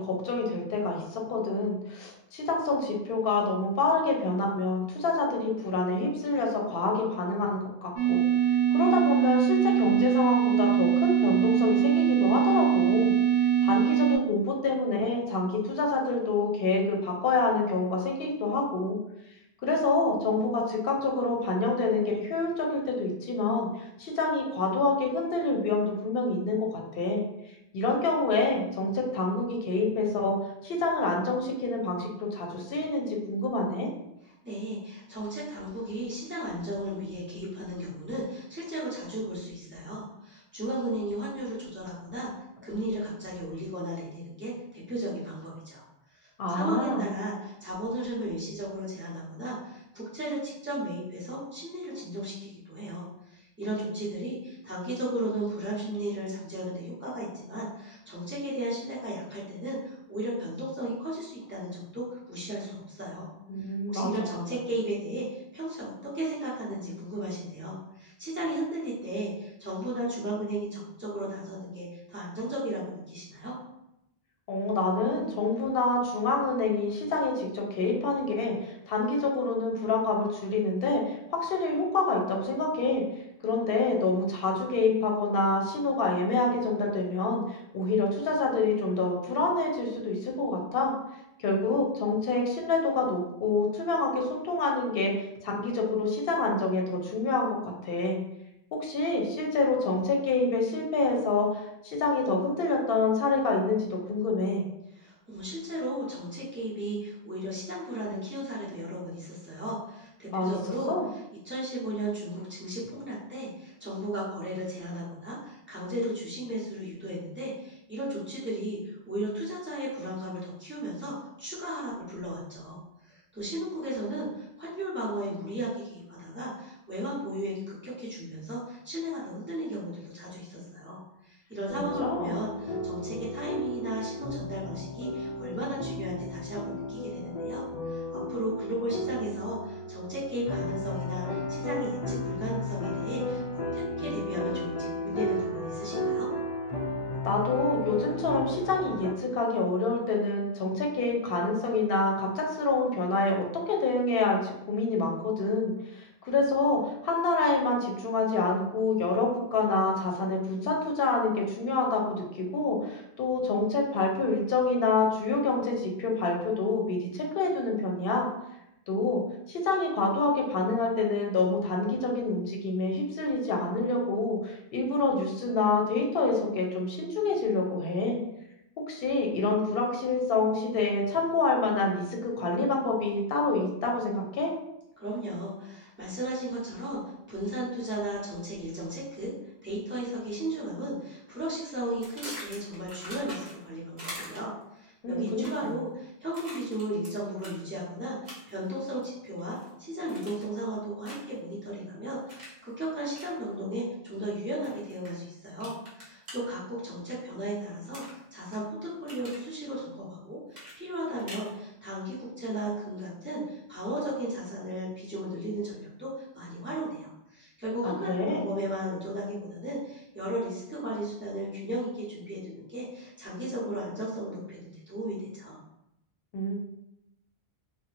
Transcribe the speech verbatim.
걱정이 될 때가 있었거든. 시장성 지표가 너무 빠르게 변하면 투자자들이 불안에 휩쓸려서 과하게 반응하는 것 같고, 그러다 보면 실제 경제 상황보다 더 큰 변동성이 생기기도 하더라고. 단기적인 공포 때문에 장기 투자자들도 계획을 바꿔야 하는 경우가 생기기도 하고, 그래서 정보가 즉각적으로 반영되는 게 효율적일 때도 있지만 시장이 과도하게 흔들릴 위험도 분명히 있는 것 같아. 이런 경우에 정책 당국이 개입해서 시장을 안정시키는 방식도 자주 쓰이는지 궁금하네. 네, 정책 당국이 시장 안정을 위해 개입하는 경우는 실제로 자주 볼 수 있어요. 중앙은행이 환율을 조절하거나 금리를 갑자기 올리거나 내리는 게 대표적인 방법이죠. 상황에 아, 따라 자본 흐름을 일시적으로 제한하거나 국채를 직접 매입해서 심리를 진정시키기도 해요. 이런 조치들이 단기적으로는 불안 심리를 잠재우는 데 효과가 있지만 정책에 대한 신뢰가 약할 때는 오히려 변동성이 커질 수 있다는 점도 무시할 수는 없어요. 음, 혹시 이런 맞아, 맞아. 정책 개입에 대해 평소에 어떻게 생각하는지 궁금하신데요. 시장이 흔들릴 때 정부나 중앙은행이 적극적으로 나서는 게 더 안정적이라고 느끼시나요? 어, 나는 정부나 중앙은행이 시장에 직접 개입하는 게 단기적으로는 불안감을 줄이는데 확실히 효과가 있다고 생각해. 그런데 너무 자주 개입하거나 신호가 애매하게 전달되면 오히려 투자자들이 좀 더 불안해질 수도 있을 것 같아. 결국 정책 신뢰도가 높고 투명하게 소통하는 게 장기적으로 시장 안정에 더 중요한 것 같아. 혹시 실제로 정책 개입에 실패해서 시장이 더 흔들렸던 사례가 있는지도 궁금해. 어, 실제로 정책 개입이 오히려 시장 불안을 키운 사례도 여러 번 있었어요. 아, 대표적으로 있었어? 이천십오 년 중국 증시 폭락 때 정부가 거래를 제한하거나 강제로 주식 매수를 유도했는데 이런 조치들이 오히려 투자자의 불안감을 더 키우면서 추가 하락을 불러왔죠. 또 신흥국에서는 환율 방어에 무리하게 개입하다가 외환 보유액이 급격히 줄면서 신뢰가 더 흔들린 경우들도 자주 있었어요. 이런 상황을 진짜? 보면 정책의 타이밍이나 신호 전달 방식이 얼마나 중요한지 다시 한번 느끼게 되는데요. 앞으로 글로벌 시장에서 정책 개입 가능성이나 시장의 예측 불가능성에 대해 어떻게 대비하면 좋을지 고민되는 부분이 있으신가요? 나도 요즘처럼 시장이 예측하기 어려울 때는 정책 개입 가능성이나 갑작스러운 변화에 어떻게 대응해야 할지 고민이 많거든. 그래서 한 나라에만 집중하지 않고 여러 국가나 자산에 분산 투자하는 게 중요하다고 느끼고 또 정책 발표 일정이나 주요 경제 지표 발표도 미리 체크해 두는 편이야. 또 시장이 과도하게 반응할 때는 너무 단기적인 움직임에 휩쓸리지 않으려고 일부러 뉴스나 데이터 해석에 좀 신중해지려고 해. 혹시 이런 불확실성 시대에 참고할 만한 리스크 관리 방법이 따로 있다고 생각해? 그럼요. 말씀하신 것처럼 분산 투자나 정책 일정 체크, 데이터 해석의 신중함은 불확실성이 큰 시대에 정말 중요한 리스크 관리 방법이에요. 음, 여기 그니까. 추가로 현금 비중을 일정 부분 유지하거나 변동성 지표와 시장 유동성 상황도 함께 모니터링하면 급격한 시장 변동에 좀 더 유연하게 대응할 수 있어요. 또 각국 정책 변화에 따라서 자산 포트폴리오도 수시로 점검하고 필요하다면 단기 국채나 금 같은 방어적인 자산을 비중을 늘리는 전략도 많이 활용돼요. 결국 아, 한 가지 그래? 방법에만 의존하기보다는 여러 리스크 관리 수단을 균형 있게 준비해 두는 게 장기적으로 안정성을 높이는 데 도움이 되죠. 음.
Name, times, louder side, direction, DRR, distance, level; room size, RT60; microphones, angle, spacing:
voice 1, 0.0-8.2 8.7-13.1 13.6-19.0 19.6-27.2 27.7-30.4 30.6-33.9 46.4-47.0 63.5-64.4 74.5-83.0 83.4-90.9 91.4-97.6 97.8-98.2 98.8-104.6 110.3-110.5 110.9-111.1 132.0-132.3 147.2-168.3 168.9-169.2 169.5-178.2 178.9-184.5 195.0-195.7 217.8-218.4 226.3-226.6, left 3 dB, 70° left, 0 dB, 0.8 m, -27 dB
sound 1, 8.0-14.2, right 10 dB, 80° right, 0.8 m, -23 dB
voice 2, 34.4-42.3 42.6-45.8 46.1-63.3 63.9-73.5 105.0-110.9 111.4-122.8 123.1-131.0 131.2-143.4 143.7-146.3 185.0-187.0 187.3-189.3 189.6-225.6, right 1 dB, 10° right, -8 dB, 0.8 m, -35 dB
sound 2, 131.7-149.1, left 1 dB, 50° left, 0.4 m, -34 dB
sound 3, 192.0-193.7 194.0-194.6 195.3-195.7 196.3-197.1 197.4-197.6 198.2-198.6 199.0-199.7 200.1-200.6 201.0-201.3 202.3-202.6 203.1-203.3 204.6-205.1 205.6-206.4 207.9-208.6 208.9-209.4 210.5-211.5, equal, 45° right, 1.1 m, -43 dB
2.7 x 2.1 x 2.5 m, 0.83 s
omnidirectional pair, 1.0 m